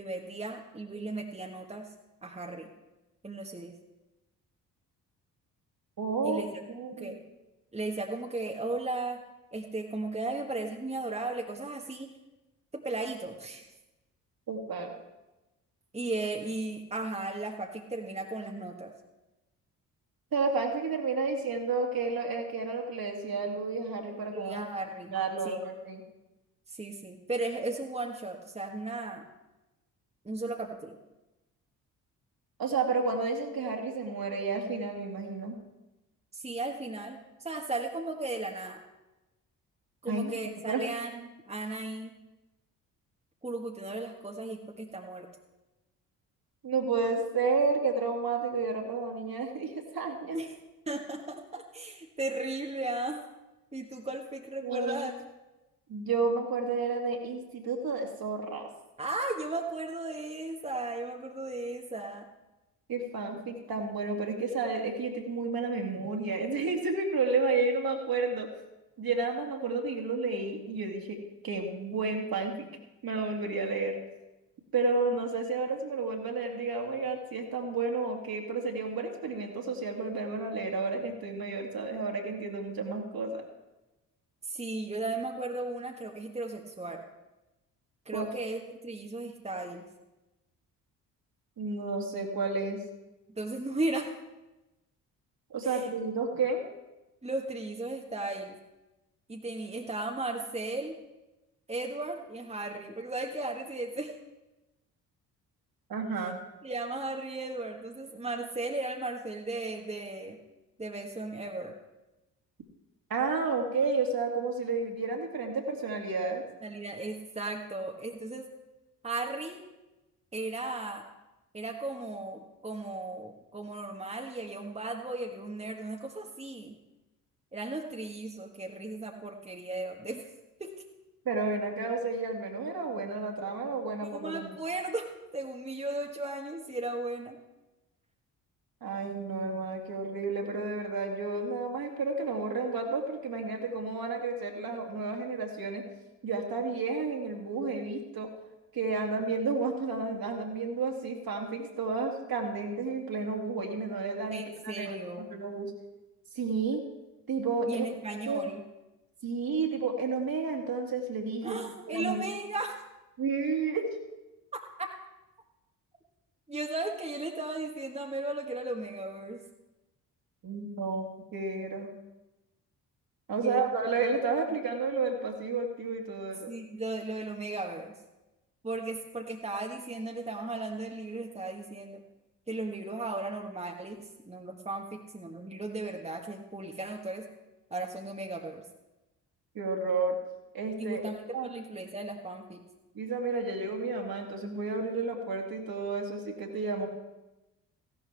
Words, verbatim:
metía, Luis le metía notas a Harry en los C Ds. Y le decía como Oh, que, le decía como que, hola, este, como que, ay, me pareces muy adorable, cosas así, de peladito. total. Y, eh, y, ajá, la fanfic termina con las notas. O sea, la fanfic que termina diciendo que, lo, eh, que era lo que le decía Louis a Harry para Y a como Harry, darlo o algo sí, así. sí, sí. Pero es, es un one shot, o sea, es una, un solo capítulo. O sea, pero cuando dicen que Harry se muere, ya al final me imagino. Sí, al final, o sea, sale como que de la nada. Ay, Como no. que sale Anne, Anne ahí curucuteándole las cosas y es porque está muerto. No puede ser, qué traumático y ahora para una niña de diez años. Terrible, ¿ah? ¿Y tú cuál fic recuerdas? Y yo me acuerdo era de Instituto de Zorras. Ah, yo me acuerdo de esa, yo me acuerdo de esa. Qué fanfic tan bueno, pero es que, ¿sabes? Es que yo tengo muy mala memoria. Ese es mi problema, yo no me acuerdo. Yo nada más me acuerdo que yo lo leí y yo dije, qué buen fanfic, me lo volvería a leer. Pero no sé si ahora si me lo vuelvo a leer, diga, oh my God, si es tan bueno o qué, pero sería un buen experimento social volverlo a leer ahora que estoy mayor, ¿sabes? Ahora que entiendo muchas más cosas. Sí, yo también me acuerdo una, creo que es heterosexual. Creo ¿Cuál? que es Trillizos Styles. No sé cuál es. Entonces no era O sea, ¿trillitos qué? los Trillizos Styles. Y tenía, estaba Marcel, Edward y Harry. Porque sabes que Harry sí, se, Ajá. se llama Harry Edward. Entonces Marcel era el Marcel de, de, de Best Song Ever. Ah, ok, o sea, como si le dieran diferentes personalidades. Salida- Exacto. Entonces, Harry era, era como, como, como normal y había un bad boy y había un nerd, una cosa así. Eran los trillizos, qué risa esa porquería de, de- Pero ven acá, o sea, y al menos era buena, la trama era buena No por lo me menos. acuerdo, según mi yo de ocho años, si era buena. Ay, no, hermana, qué horrible, pero de verdad, yo nada más espero que no borren Wattpad porque imagínate cómo van a crecer las nuevas generaciones. Yo hasta viejas en el bus he visto que andan viendo Wattpad, andan andan viendo así fanfics todas candentes en pleno bus. Oye, menores de edad ni En siquiera leer en serio. pleno bus. Sí, tipo, Y en en español. sí, tipo, en Omega entonces le dije, ¡Ah! ¡El Omega! Yo sabes que yo le estaba diciendo a Melo lo que era el Omegaverse. no, ¿qué era? O sea, Que le, le estaba explicando lo del pasivo activo y todo eso. sí, lo, lo del Omegaverse. Porque, porque estaba diciendo, le estábamos hablando del libro, y estaba diciendo que los libros ahora normales, no los fanfics, sino los libros de verdad que publican autores, ahora son de Omegaverse. Qué horror. Y Este, justamente por la influencia de las fanfics. Lisa, mira, ya llegó mi mamá, entonces voy a abrirle la puerta y todo eso, así que te llamo.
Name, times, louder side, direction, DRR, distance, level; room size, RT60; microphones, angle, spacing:
voice 1, 0.0-1.9 2.2-2.7 3.2-3.7 6.2-7.2 7.7-9.2 9.5-12.1 12.7-13.7 15.9-18.9 24.3-25.1 25.4-25.6 26.7-29.2 30.2-31.0 36.3-38.8 40.0-42.1 43.4-45.3 50.3-50.5 50.9-53.2 53.7-55.1 59.0-62.3 84.4-87.0 88.0-89.9 93.3-94.1 95.6-95.9 97.2-98.5 99.3-101.0 101.7-104.2 106.6-110.4 110.8-111.7 116.6-118.5 119.0-119.7 120.3-121.0 121.5-126.7 127.5-130.2 130.6-130.7 134.1-137.4 154.3-155.3 157.7-158.6 161.4-162.8 164.8-164.9 166.5-169.4 173.4-173.7 176.5-177.9 178.6-182.0 182.5-187.3 187.7-188.6 190.8-192.6, right 2 dB, 15° right, 1 dB, 1.5 m, -36 dB
voice 2, 6.0-6.4 6.7-7.2 14.5-14.9 20.3-24.6 25.1-26.0 32.6-35.6 40.1-40.8 46.6-50.4 54.6-55.0 55.9-58.7 62.9-68.5 69.0-71.2 71.4-72.7 73.0-73.9 74.7-83.4 88.1-88.3 91.6-92.8 95.5-96.7 105.9-106.4 113.1-116.4 131.3-134.5 138.8-145.8 146.2-148.3 148.7-155.7 156.4-156.8 157.3-157.9 158.2-158.4 159.2-161.6 161.9-162.2 163.2-163.9 170.4-171.9 173.3-176.5 189.5-190.2 190.5-191.0 191.3-191.5 192.9-196.9, right 4 dB, 45° right, 2 dB, 2.4 m, -31 dB
15.5 x 11.5 x 3.5 m, 1.0 s
figure-of-eight pair, 45°, 47 cm